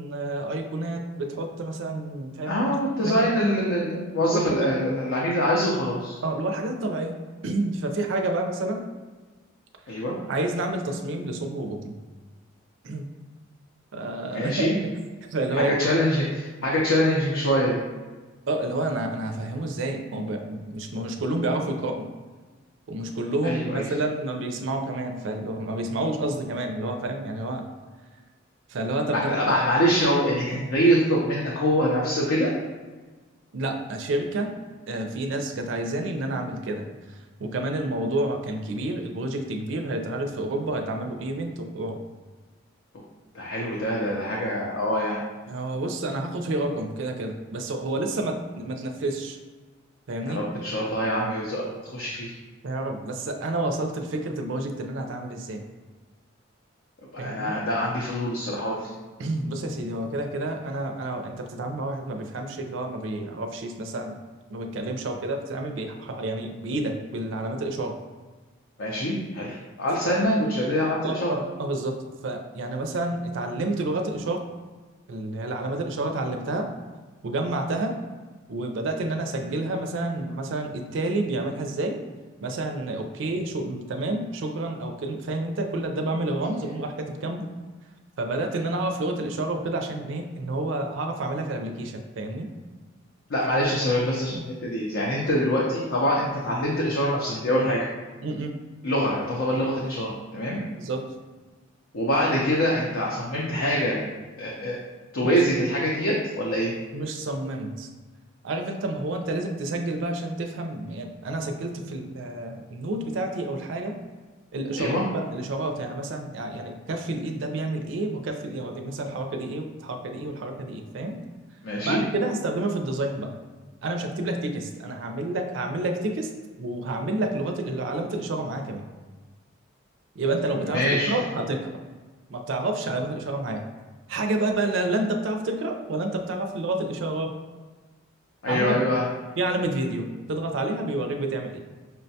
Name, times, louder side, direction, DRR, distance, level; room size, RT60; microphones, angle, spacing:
voice 1, 0.0-2.6 3.0-3.3 4.2-4.7 6.2-7.2 7.4-8.9 9.9-11.9 12.8-13.1 13.9-15.0 15.3-16.1 18.5-22.1 22.9-27.7 28.7-29.6 30.5-30.6 33.5-34.6 34.9-36.8 37.4-42.0 45.5-49.4 50.1-50.4 52.6-55.6 57.2-57.5 59.2-64.2 64.5-68.0 70.0-70.1 71.0-74.4 75.1-76.7 77.2-78.0 78.5-82.0 82.4-87.5 88.2-92.5 94.3-94.4 98.2-98.5 100.8-101.1 106.9-107.9 108.4-114.0 114.5-121.2 121.8-123.4 123.8-126.3 126.6-128.9 130.2-131.7 132.3-133.6 134.1-137.3 138.5-138.8 139.4-141.7, right 2 dB, 65° right, 4 dB, 0.4 m, -29 dB
voice 2, 2.5-6.2 9.9-10.1 14.3-14.8 15.5-17.8 23.4-23.8 29.1-32.5 43.3-45.2 50.3-51.7 51.9-52.3 57.1-58.9 68.8-71.3 93.3-97.9 98.8-100.6 101.9-104.1 104.4-104.8 105.1-106.7 114.8-115.0 121.6-122.0 130.6-131.1 138.4-139.0, equal, 70° left, -4 dB, 0.5 m, -24 dB
5.5 x 2.1 x 2.7 m, 1.3 s
head